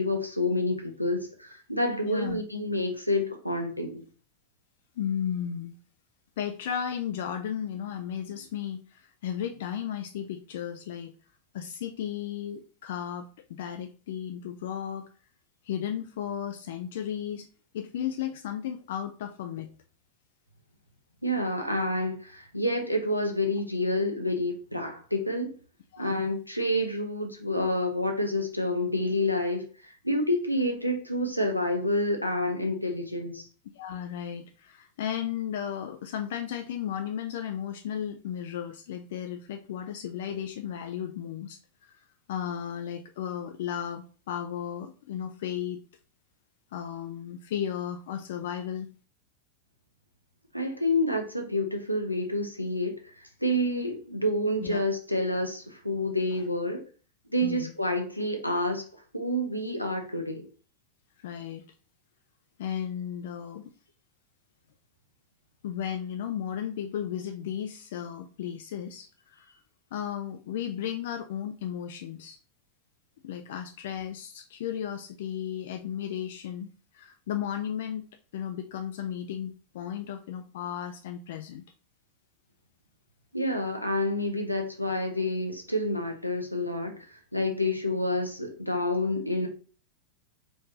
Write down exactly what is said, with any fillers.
of so many peoples. That dual Yeah. meaning makes it haunting. Mm. Petra in Jordan, you know, amazes me every time I see pictures like a city carved directly into rock, hidden for centuries. It feels like something out of a myth. Yeah, and yet it was very real, very practical. Yeah. And trade routes, uh, water system, daily life, beauty created through survival and intelligence. Yeah, right. And uh, sometimes I think monuments are emotional mirrors, like they reflect what a civilization valued most, uh, like uh, love, power, you know, faith, um, fear, or survival. I think that's a beautiful way to see it. They don't Yeah. just tell us who they were, they just Mm, quietly ask who we are today. right. And uh, when you know modern people visit these uh, places, uh, we bring our own emotions, like our stress, curiosity, admiration. The monument, you know, becomes a meeting point of you know past and present. Yeah, and maybe that's why they still matters a lot. Like they show us down in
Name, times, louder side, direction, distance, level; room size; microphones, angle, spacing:
voice 1, 0.0-4.0 21.2-25.5 26.0-33.5 50.5-52.9 53.4-56.8 57.3-58.8 59.1-60.5 83.3-86.9 87.3-89.5, left 1 dB, 90° left, 0.7 m, -28 dB
voice 2, 2.0-2.4 5.0-5.7 6.4-11.1 11.5-15.1 15.6-17.5 17.7-19.7 25.9-26.2 33.8-42.0 42.3-45.8 46.7-48.9 54.6-54.8 57.4-57.7 61.2-61.6 62.6-63.7 65.6-69.5 69.9-72.4 73.2-76.7 76.9-81.6, left 9 dB, 55° left, 0.4 m, -34 dB
4.6 x 3.2 x 2.6 m
figure-of-eight pair, 90°, 0 cm